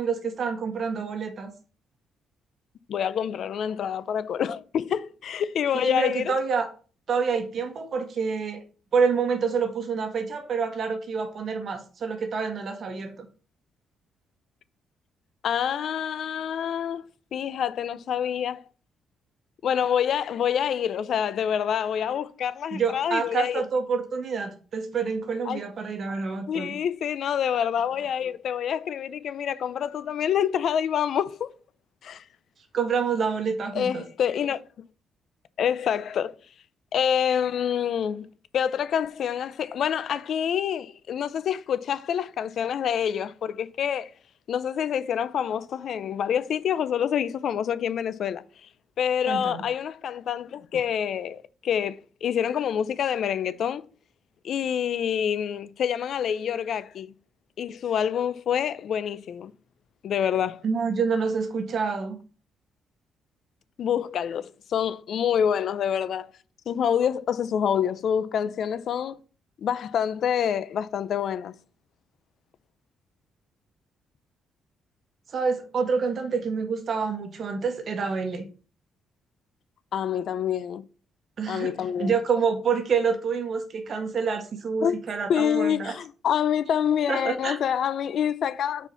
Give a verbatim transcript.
los que estaban comprando boletas. Voy a comprar una entrada para Colombia y voy sí, a ir. Que todavía, todavía hay tiempo porque por el momento solo puso una fecha, pero aclaró que iba a poner más, solo que todavía no las ha abierto. Ah, fíjate, no sabía. Bueno, voy a, voy a ir, o sea, de verdad, voy a buscar las Yo, entradas. Acá está tu oportunidad, te espero en Colombia Ay, para ir a ver a Bad Bunny. Sí, sí, no, de verdad voy a ir, te voy a escribir y que mira, compra tú también la entrada y vamos. Compramos la boleta juntas. Este, y no, exacto. Eh, ¿Qué otra canción así? Bueno, aquí, no sé si escuchaste las canciones de ellos, porque es que no sé si se hicieron famosos en varios sitios o solo se hizo famoso aquí en Venezuela. Pero uh-huh. hay unos cantantes que, que hicieron como música de merenguetón y se llaman Alei Yorgaki y su álbum fue buenísimo, de verdad. No, yo no los he escuchado. Búscalos, son muy buenos, de verdad. Sus audios, o sea, sus audios, sus canciones son bastante, bastante buenas. ¿Sabes? Otro cantante que me gustaba mucho antes era Bele. A mí también, a mí también. Yo como, ¿por qué lo tuvimos que cancelar si su música era sí, tan buena? A mí también, o sea, a mí, y saca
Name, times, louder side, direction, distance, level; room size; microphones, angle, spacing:
voice 1, 0.0-1.5 5.8-6.7 7.1-8.6 8.9-13.1 22.7-26.7 32.7-34.0 49.3-49.6 60.6-62.2 75.3-78.5 81.4-81.7 82.0-85.9 87.1-87.6, right 5 dB, 55° right, 1.7 m, -27 dB
voice 2, 2.9-6.4 15.4-17.0 17.3-18.6 19.6-23.6 25.5-25.6 26.5-31.5 32.0-32.2 33.7-34.6 35.6-36.3 36.9-38.3 38.5-44.1 44.5-48.4 49.0-53.8 54.4-57.1 57.6-59.5 60.0-60.6 63.8-66.3 66.7-69.2 69.6-71.5 79.9-80.8 81.5-82.1 84.8-85.0 85.3-88.9, left 8 dB, 65° left, 0.5 m, -27 dB
7.1 x 4.5 x 5.6 m
cardioid pair, 90°, 0 cm